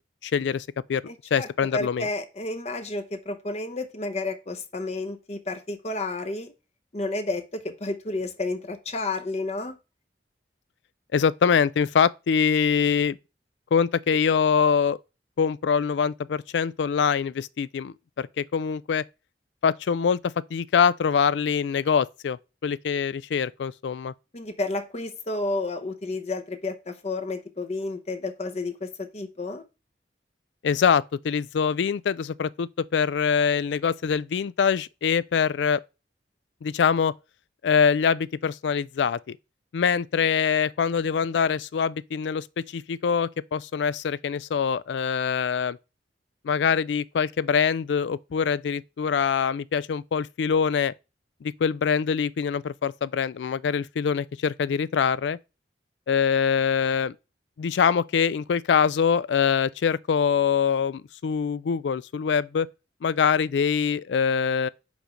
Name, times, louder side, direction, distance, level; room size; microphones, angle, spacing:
voice 1, 0.2-1.0 1.3-2.1 11.1-13.2 13.7-15.0 15.4-19.0 19.6-24.1 30.6-35.8 36.6-37.1 37.6-39.4 39.7-45.8 46.4-50.9 51.4-55.4 56.1-57.2 57.6-62.7 63.0-64.7, left 6 dB, 75° left, 0.4 m, -24 dB
voice 2, 1.1-1.5 1.7-6.5 6.9-9.8 24.3-29.6, left 2 dB, 35° left, 0.8 m, -31 dB
5.1 x 5.1 x 6.3 m
head